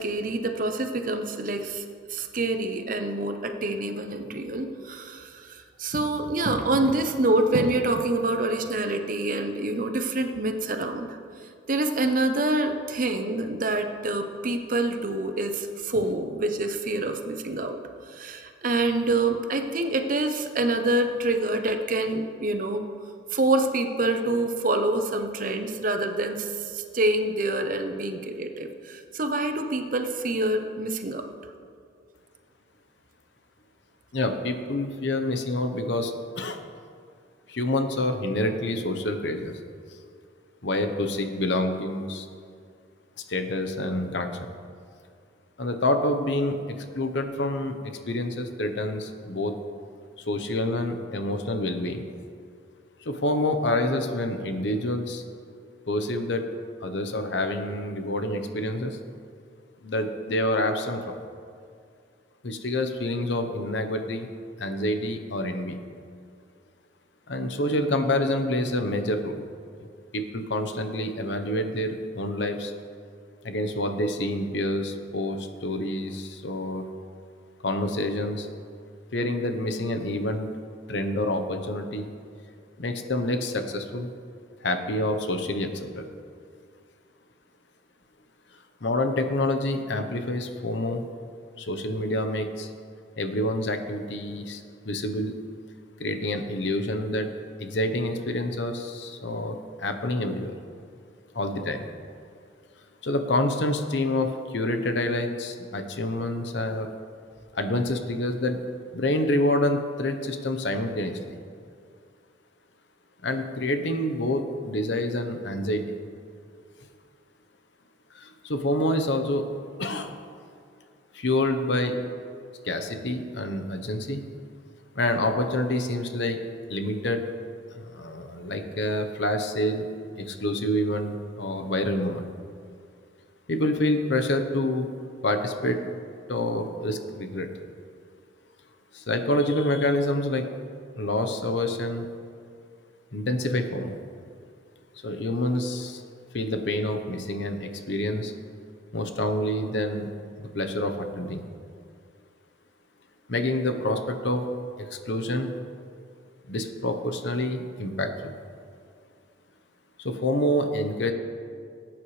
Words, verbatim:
scary, the process becomes less scary and more attainable and real. So yeah, on this note, when we are talking about originality and you know different myths around, there is another thing that uh, people do is FOMO, which is fear of missing out. And uh, I think it is another trigger that can, you know, force people to follow some trends rather than staying there and being creative. So why do people fear missing out? Yeah, people fear missing out because humans are inherently social creatures, wired to seek belongings, status, and connection. And the thought of being excluded from experiences threatens both social and emotional well being. So, FOMO arises when individuals perceive that others are having rewarding experiences that they are absent from, which triggers feelings of inequality, anxiety, or envy. And social comparison plays a major role. People constantly evaluate their own lives against what they see in peers, posts, stories, or conversations, fearing that missing an event, trend, or opportunity makes them less successful, happy, or socially accepted. Modern technology amplifies FOMO. Social media makes everyone's activities visible, creating an illusion that exciting experiences are happening everywhere, all the time. So the constant stream of curated highlights, achievements, or advances triggers that brain reward and threat system simultaneously, and creating both desires and anxiety. So FOMO is also fueled by scarcity and urgency. When an opportunity seems like limited, uh, like a flash sale, exclusive event, or viral moment, people feel pressure to participate or risk regret. Psychological mechanisms like loss aversion intensify FOMO. So humans feel the pain of missing an experience more strongly than the pleasure of attending, making the prospect of exclusion disproportionately impactful. So FOMO encourages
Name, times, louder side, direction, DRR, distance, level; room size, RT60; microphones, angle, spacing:
voice 1, 0.0-1.8 2.1-11.2 11.7-17.8 18.1-22.9 23.3-31.3, right 2 dB, 45° right, 6 dB, 0.8 m, -26 dB
voice 2, 34.1-36.6 37.5-39.6 40.6-42.3 43.3-44.5 45.6-47.8 48.1-49.5 50.3-52.1 53.0-55.2 55.9-56.4 56.8-59.0 59.8-61.2 62.4-64.3 64.6-65.8 67.3-69.4 70.1-72.7 73.4-76.8 77.6-78.5 79.1-80.5 80.9-82.1 82.8-84.1 84.6-86.0 88.8-91.0 91.6-92.7 93.2-95.3 96.0-97.3 97.6-100.6 101.3-101.9 103.0-106.9 107.5-108.6 108.9-111.4 113.2-115.9 118.1-119.4 119.8-120.1 121.1-121.9 122.6-124.2 124.9-126.4 126.7-127.2 127.8-129.9 130.2-132.2 133.5-134.9 135.2-135.8 136.3-137.5 138.9-140.5 141.0-142.1 143.1-144.0 145.0-146.0 146.3-148.3 148.9-150.1 150.4-151.4 153.3-154.5 154.8-155.5 156.5-158.3 160.0-161.1, left 1 dB, 70° left, 7 dB, 0.9 m, -27 dB
18.5 x 9.1 x 3.3 m, 2.2 s
head